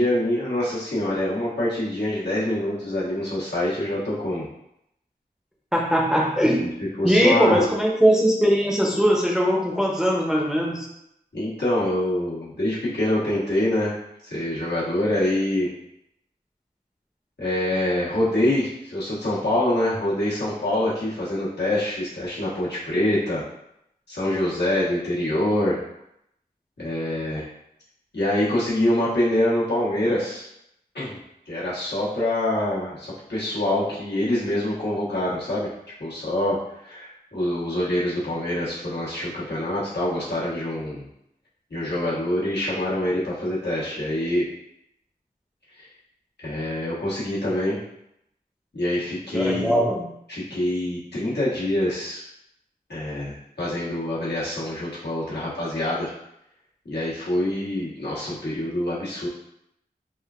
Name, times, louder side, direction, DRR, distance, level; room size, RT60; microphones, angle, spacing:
voice 1, 0.0-4.5 6.6-6.7 7.0-7.6 11.3-15.7 17.4-23.4 24.1-25.8 26.8-27.5 28.1-30.4 30.9-31.2 31.5-35.7 36.0-36.6 36.8-41.1 41.7-44.4 45.8-45.9 46.4-47.8 48.7-49.7 50.3-52.2 52.9-56.1 56.8-59.3, left 1 dB, 85° left, -9 dB, 1.2 m, -25 dB
voice 2, 5.7-6.7 7.0-10.9 49.3-50.0, equal, 5° right, -2 dB, 0.6 m, -20 dB
3.5 x 2.4 x 2.4 m, 0.79 s
wide cardioid pair, 45°, 17 cm